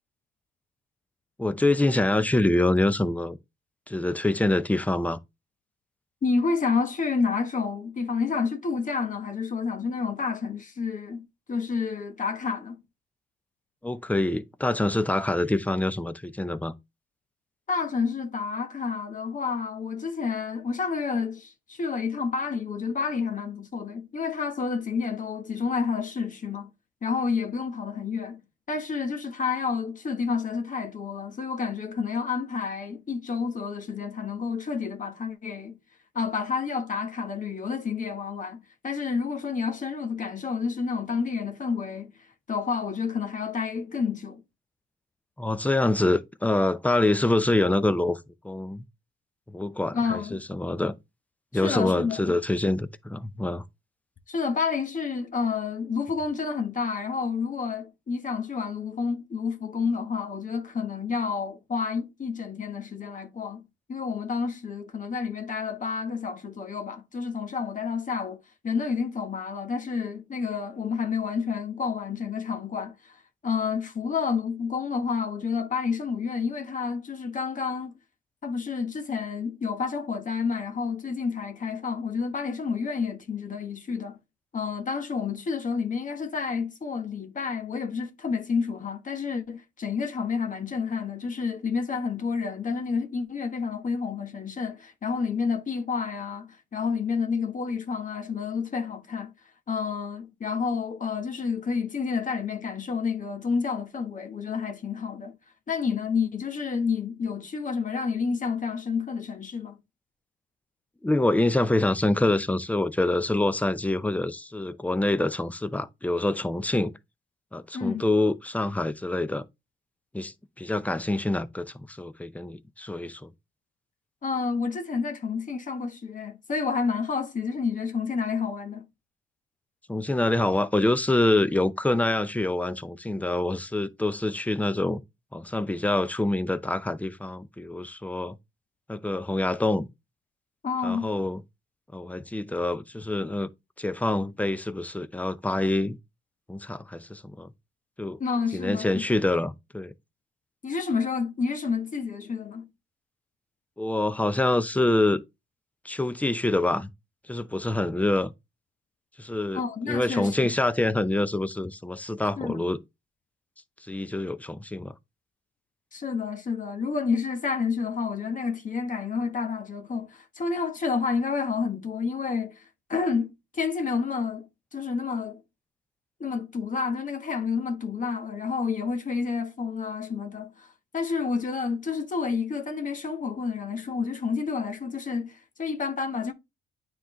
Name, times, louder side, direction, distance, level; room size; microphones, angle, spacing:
voice 1, 1.4-3.4 3.9-5.2 13.8-16.7 45.4-48.2 48.4-48.8 49.5-50.9 51.5-53.6 111.0-116.9 117.5-119.4 120.1-123.3 129.9-135.0 135.3-138.4 138.9-139.9 140.8-141.4 141.9-143.5 143.8-146.0 146.5-147.5 148.0-148.2 148.5-149.9 153.8-155.2 155.8-156.9 157.3-158.3 159.2-159.6 159.9-162.8 163.9-164.9, left 2 dB, 5° left, 0.6 m, -26 dB
voice 2, 6.2-12.8 17.7-26.7 27.0-28.4 28.7-35.7 36.1-44.4 49.9-50.4 51.5-52.3 54.3-63.6 63.9-68.4 68.6-77.9 78.4-84.2 84.5-99.3 99.7-105.4 105.7-109.8 117.7-118.1 124.2-128.8 140.6-141.1 148.2-149.0 150.6-152.7 159.5-160.4 162.4-162.6 165.9-175.4 176.2-186.3, left 5 dB, 40° left, 1.3 m, -29 dB
9.1 x 3.9 x 3.1 m
cardioid pair, 90°, 20 cm